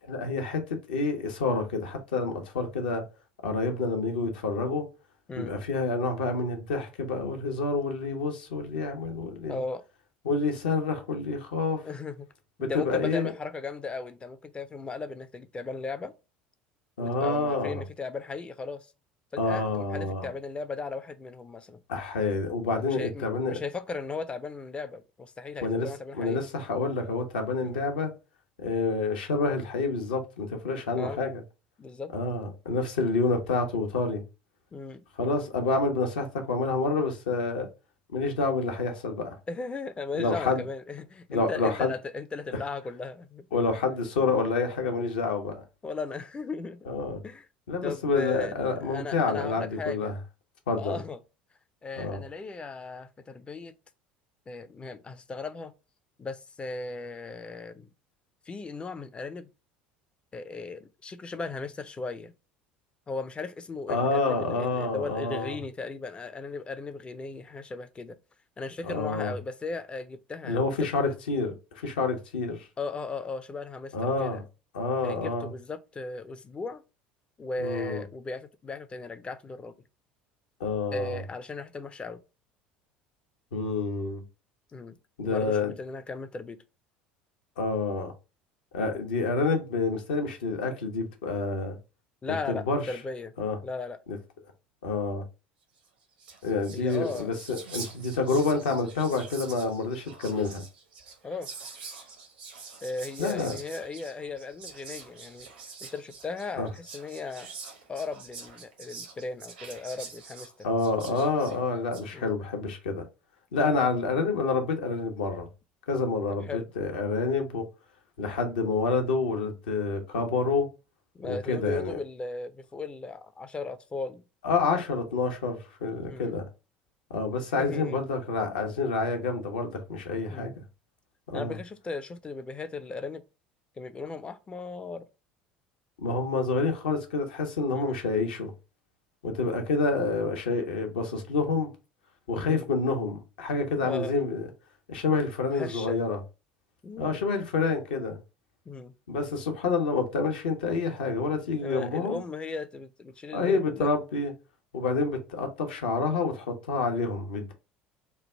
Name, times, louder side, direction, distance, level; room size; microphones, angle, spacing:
voice 1, 0.1-3.0 3.4-4.9 5.4-9.6 10.2-11.8 12.6-13.3 17.0-17.8 19.4-20.3 21.9-23.6 25.6-28.1 28.6-31.4 32.1-34.2 35.2-37.7 38.1-39.3 40.1-40.6 41.3-41.9 43.5-45.5 46.9-47.2 47.7-50.1 50.7-51.0 52.0-52.2 63.9-65.6 68.8-69.3 70.4-72.7 73.9-74.4 74.7-75.5 77.6-78.0 80.6-81.2 83.5-84.2 85.2-85.7 87.6-88.1 88.7-91.8 92.3-92.8 93.4-93.6 94.8-95.3 96.4-100.6 103.2-103.5 106.6-106.7 110.6-113.0 113.5-115.5 115.9-117.6 118.2-120.7 121.3-122.0 124.4-126.5 127.1-130.5 131.3-131.6 136.0-138.5 139.2-141.7 142.3-144.5 144.9-146.2 147.0-148.2 149.1-152.2 153.3-154.3 154.7-157.5, left 4 dB, 70° left, 0.8 m, -28 dB
voice 2, 9.5-9.8 11.8-12.3 12.7-16.1 17.0-18.9 19.3-21.8 22.8-26.4 27.6-27.8 30.9-31.2 31.8-32.1 34.7-35.0 39.5-43.5 44.3-44.4 45.8-46.9 47.2-47.5 47.8-50.2 50.7-51.2 51.8-53.7 54.5-55.7 56.2-57.9 58.5-59.5 60.3-62.3 63.1-68.2 68.6-70.6 71.0-71.1 72.8-74.4 75.0-76.8 77.4-79.7 80.9-82.2 84.7-85.0 85.2-86.6 92.2-93.3 93.6-94.0 96.7-97.3 101.2-101.5 102.8-105.5 105.8-107.5 107.9-110.7 112.1-112.4 113.7-114.0 116.5-116.7 121.1-124.2 126.1-126.4 127.6-128.0 130.3-130.5 131.3-133.2 133.8-135.1 137.7-138.0 142.4-142.7 143.8-144.2 145.5-146.0 146.8-147.2 148.7-148.9 151.6-153.9, left 3 dB, 20° left, 0.5 m, -37 dB
Whispering, 95.9-96.0 96.1-112.1, right 4 dB, 75° right, 0.8 m, -45 dB
3.3 x 2.3 x 4.3 m
figure-of-eight pair, 65°, 5 cm